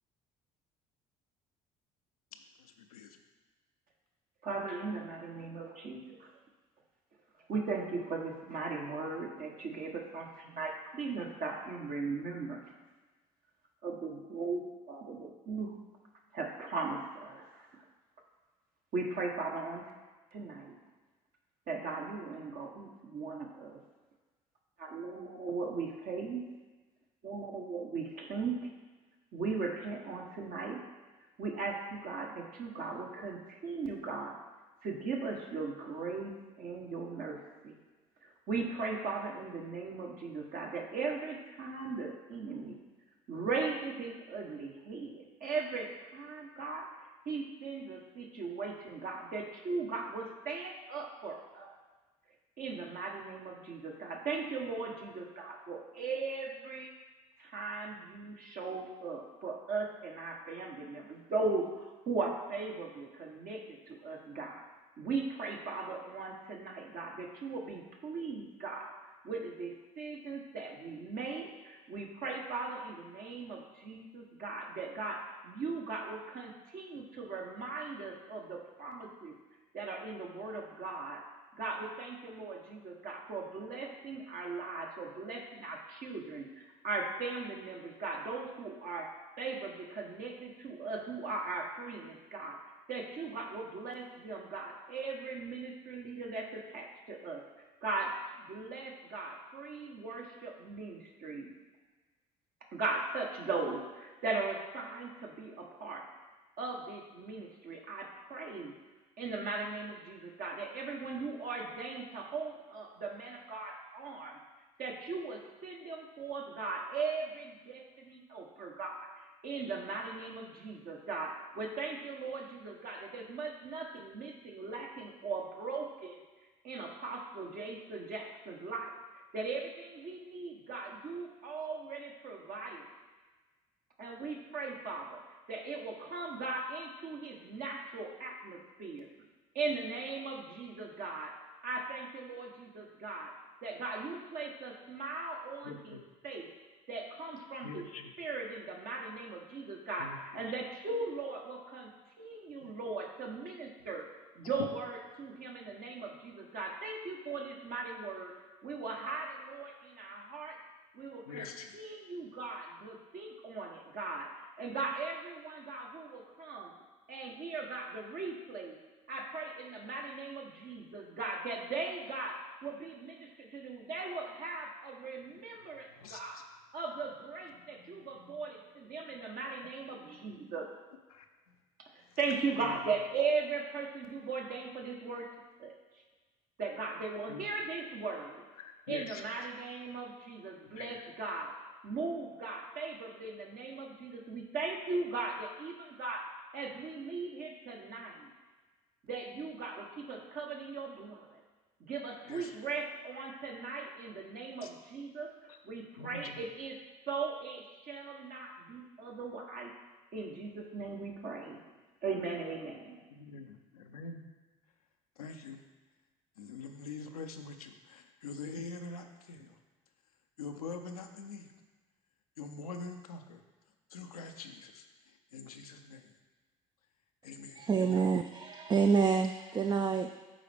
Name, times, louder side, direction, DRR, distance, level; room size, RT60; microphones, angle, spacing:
voice 1, 2.6-3.2 145.6-146.1 147.6-148.1 150.0-150.2 152.6-152.7 154.6-154.7 161.3-161.8 175.3-175.4 176.0-176.4 177.8-178.4 180.1-180.3 181.1-181.6 182.1-182.2 182.6-182.9 187.3-187.5 188.6-189.3 190.7-191.0 202.3-202.5 204.6-204.7 205.5-205.6 206.0-206.4 213.1-214.3 215.2-215.6 216.4-219.6 220.4-221.5 222.4-223.4 223.9-224.9 225.3-226.1 227.2-228.1, left 4 dB, 85° left, 5 dB, 0.5 m, -45 dB
voice 2, 4.4-6.3 7.5-12.7 13.8-15.8 16.3-17.8 18.9-19.9 20.3-20.8 21.7-23.8 24.8-26.4 27.2-28.7 29.3-30.8 31.4-34.4 34.8-37.4 37.6-37.8 38.2-42.8 43.3-46.9 47.3-51.8 52.6-56.9 57.4-64.6 65.0-68.9 69.2-79.3 79.7-81.2 81.6-89.1 89.4-97.4 97.8-98.1 98.4-101.5 102.7-106.1 106.6-108.7 109.2-114.4 114.8-126.2 126.6-128.9 129.3-132.9 134.0-135.2 135.5-139.1 139.5-141.3 141.6-143.3 143.6-146.0 146.2-146.5 146.9-147.8 148.2-151.9 152.2-154.1 154.3-158.3 158.6-160.6 160.9-161.5 161.7-166.7 167.1-168.8 169.1-176.4 176.7-180.7 181.9-185.3 185.6-185.7 186.6-188.4 188.9-191.5 191.8-196.2 196.5-198.3 199.1-201.4 201.8-206.7 207.1-209.7 210.1-211.6 212.0-213.0, right 4 dB, 50° right, 1 dB, 1.0 m, -38 dB
voice 3, 227.6-230.2, right 5 dB, 25° right, 8 dB, 0.3 m, -28 dB
8.9 x 4.1 x 3.4 m, 1.3 s
figure-of-eight pair, 50°, 18 cm